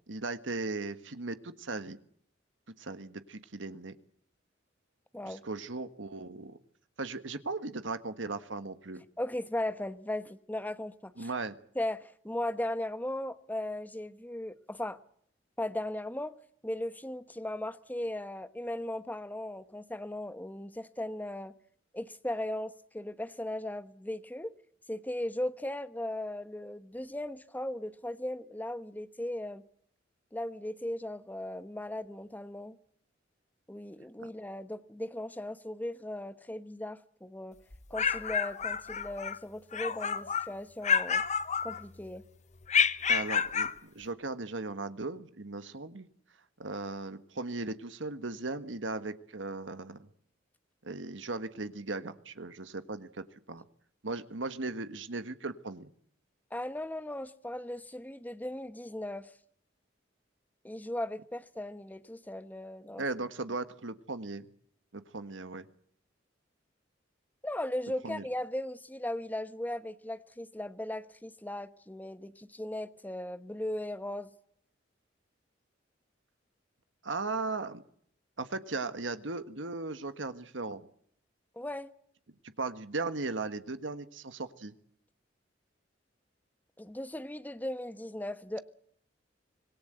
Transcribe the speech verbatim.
Il a été filmé toute sa vie, toute sa vie, depuis qu'il est né, Waouh. jusqu'au jour où... Enfin, je j'ai pas envie de te raconter la fin non plus. Ok, c'est pas la peine. Vas-y, ne raconte pas. Ouais, C'est- Moi, dernièrement, euh, j'ai vu, enfin, pas dernièrement, mais le film qui m'a marqué, euh, humainement parlant, concernant une certaine euh, expérience que le personnage a vécue, c'était Joker, euh, le deuxième, je crois, ou le troisième, là où il était, euh, là où il était genre euh, malade mentalement. Oui, oui, il a donc déclenché un sourire euh, très bizarre pour euh, quand il euh, quand il euh, se retrouvait dans des situations euh, compliquées. alors, Joker, déjà, il y en a deux, il me semble. Euh, le premier, il est tout seul. Le deuxième, il est avec... euh, il joue avec Lady Gaga. Je ne sais pas duquel tu parles. Moi, je, moi, je n'ai vu, je n'ai vu que le premier. Ah non, non, non, je parle de celui de deux mille dix-neuf. Il joue avec personne, il est tout seul euh, dans le Eh, donc, film. ça doit être le premier. Le premier, oui. Non, le Le Joker, il premier. y avait aussi là où il a joué avec l'actrice, la belle actrice là, qui met des kikinettes euh, bleues et roses. Ah, en fait, il y a, il y a deux, deux Jokers différents. Ouais, Tu parles du dernier, là, les deux derniers qui sont sortis. de celui de deux mille dix-neuf, de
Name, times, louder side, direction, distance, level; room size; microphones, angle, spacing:
voice 1, 0.1-2.0 2.8-3.9 5.2-6.6 7.0-9.0 11.2-11.6 43.1-46.1 46.6-50.1 50.8-53.7 54.0-55.9 63.0-64.5 64.9-65.6 68.0-68.2 77.0-77.8 78.4-80.9 82.6-84.7, right 3 dB, 80° right, 1.5 m, -37 dB
voice 2, 9.2-11.3 11.7-15.0 15.6-16.3 16.6-21.5 21.9-24.5 24.9-29.6 30.3-32.8 33.7-37.6 37.9-41.2 41.6-42.2 56.5-59.3 60.6-63.0 67.4-74.3 81.6-81.9 86.8-88.6, left 1 dB, 10° left, 1.1 m, -37 dB
sound 1, 37.7-39.4 39.7-40.5 40.8-42.1 42.7-43.8, left 6 dB, 40° left, 1.0 m, -29 dB
25.5 x 19.5 x 8.0 m
head